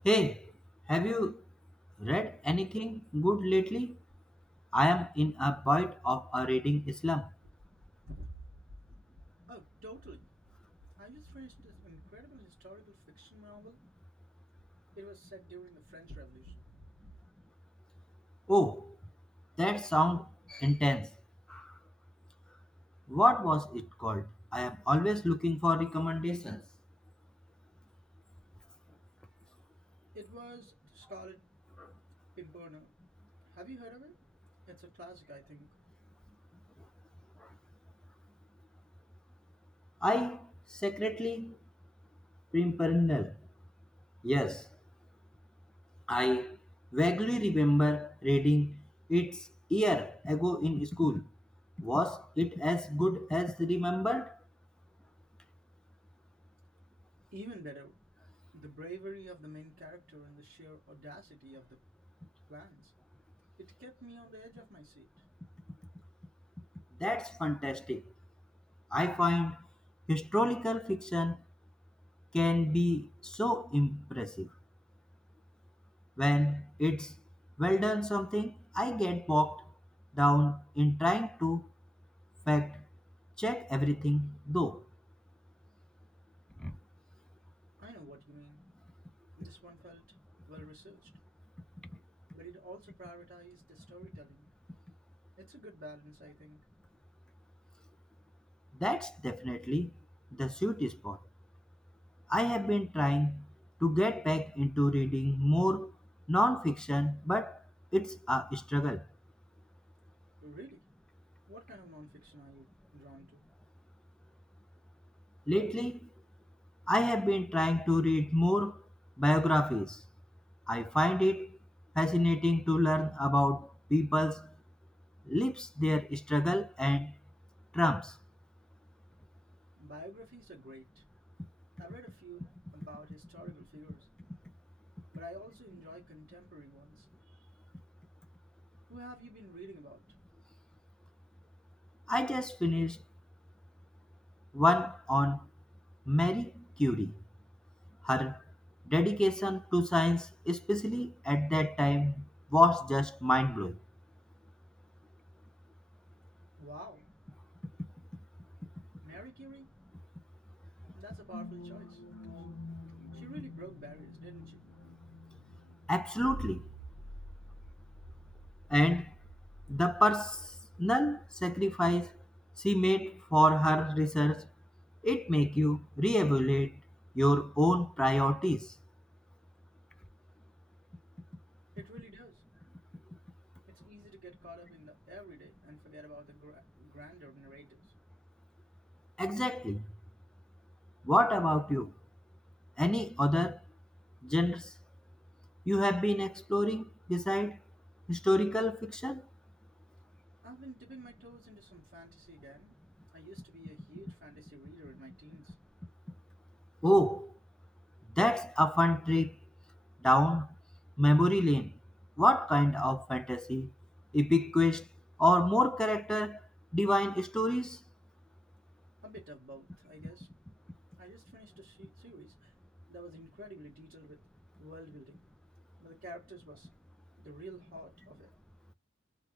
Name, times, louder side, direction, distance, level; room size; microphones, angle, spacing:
voice 1, 0.0-0.5 0.9-1.4 2.0-4.0 4.7-7.3 18.5-18.9 19.6-21.1 21.5-21.6 23.1-24.3 24.5-26.6 40.0-40.5 40.8-41.6 42.5-43.3 44.2-44.6 46.1-46.6 46.9-48.8 49.1-49.4 49.7-51.2 51.8-54.4 67.0-68.0 68.9-69.6 70.1-71.4 72.3-74.5 76.2-77.1 77.6-79.6 80.1-81.7 82.5-82.8 83.4-84.8 86.6-86.7 98.8-99.9 100.3-101.2 102.3-103.4 103.8-105.9 106.3-107.6 107.9-109.0 115.5-116.1 116.9-118.8 119.2-120.0 120.7-121.5 122.0-124.5 125.3-127.1 127.7-128.1 142.1-143.0 144.5-145.4 146.1-147.1 148.0-148.4 148.9-152.2 152.5-153.8 165.9-166.6 168.7-169.1 169.7-170.5 170.8-172.1 172.6-174.5 175.0-176.7 177.2-178.7 189.2-189.8 191.0-191.9 192.8-193.6 194.2-194.7 195.7-197.6 198.1-199.2 206.8-207.3 208.2-209.4 210.0-210.5 211.0-211.7 212.2-213.7 214.1-214.9 215.2-216.4 216.7-217.8, left 1 dB, 5° left, 0.3 m, -28 dB
voice 2, 8.1-8.4 9.5-10.3 11.0-13.8 15.0-16.8 30.1-31.4 32.4-32.9 33.4-34.2 34.7-35.7 57.3-57.9 58.5-61.8 62.5-62.9 63.6-65.2 87.8-88.6 89.4-90.1 90.5-91.1 92.3-94.5 95.4-96.6 110.4-110.8 111.5-113.4 129.8-131.0 131.8-132.5 132.7-134.1 135.1-137.5 138.9-140.0 156.6-157.1 159.0-159.7 160.9-162.0 162.3-162.4 163.1-164.6 181.7-182.4 183.7-187.9 200.4-202.7 203.1-205.6 219.0-220.3 221.0-222.5 222.9-224.2 224.6-225.2 225.8-226.7 227.2-228.3, right 1 dB, 50° right, 1.4 m, -50 dB
sound 1, 161.3-171.8 172.1-172.2, left 1 dB, 75° left, 0.6 m, -48 dB
3.2 x 2.4 x 3.1 m
head